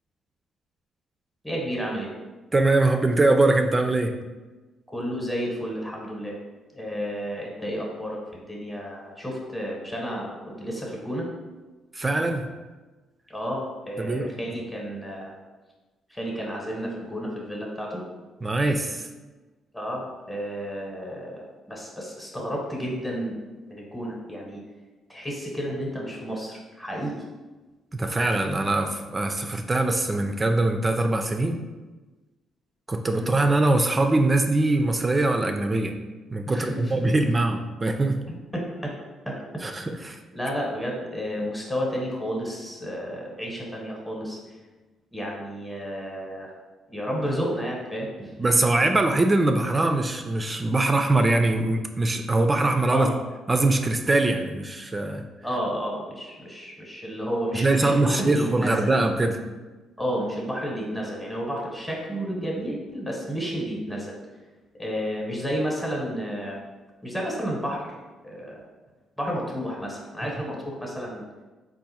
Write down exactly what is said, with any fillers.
ايه يا كبير، عامل ايه؟ تمام يا حب، انت ايه اخبارك؟ انت عامل ايه؟ كله زي الفل، الحمد لله. آه، انت ايه اخبارك في الدنيا؟ شفت، مش انا كنت لسه في الجونة. فعلا. اه طب آه، ايه؟ خالي كان آه، خالي كان عازمنا في الجونة في الفيلا بتاعته. نايس. اه آه، بس بس استغربت جدا من الجونة يعني. تحس كده ان انت مش في مصر حقيقي. ده فعلا انا ف- سافرتها، بس من كام ده من تلاتة اربع سنين. كنت امم بتراهن انا واصحابي الناس دي مصريه ولا اجنبيه من كتر ما هم بيلمعوا، فاهم؟ لا لا، بجد آه، مستوى تاني خالص، آه، عيشة تانية خالص. يعني آه، يا رب رزقنا، يعني فاهم. بس هو عيبها الوحيد ان بحرها مش مش بحر احمر يعني. مش هو بحر احمر اه، بس اه، قصدي مش كريستالي يعني، مش اه، اه، مش مش مش اللي هو مش مش زي مش شرم البحر اللي الشيخ يتنزل. والغردقه وكده. اه، مش البحر اللي يتنزل، يعني هو بحر شكله جميل بس مش اللي يتنزل. آه مش زي مثلا آه مش زي مثلا بحر آه بحر مطروح مثلا. انا عارف ان مطروح مثلا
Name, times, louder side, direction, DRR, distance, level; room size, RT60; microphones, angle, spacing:
voice 1, 1.4-2.1 4.9-6.4 6.7-11.3 13.3-15.3 16.1-18.0 19.7-23.3 23.7-24.6 25.1-27.2 33.1-33.3 36.5-36.9 38.5-38.9 39.2-39.4 40.3-44.4 45.1-46.5 46.9-48.5 52.9-53.1 55.4-58.9 60.0-64.1 64.8-66.6 67.0-67.9 68.2-68.6 69.2-71.2, equal, 5° left, -2 dB, 1.0 m, -31 dB
voice 2, 2.5-4.2 11.9-12.5 14.0-14.3 18.4-19.1 27.9-31.6 32.9-36.0 36.3-38.2 39.6-40.2 48.4-53.1 53.5-55.3 57.6-59.4, right 2 dB, 25° right, 6 dB, 0.4 m, -22 dB
3.6 x 2.5 x 4.1 m, 1.2 s
cardioid pair, 80°, 0 cm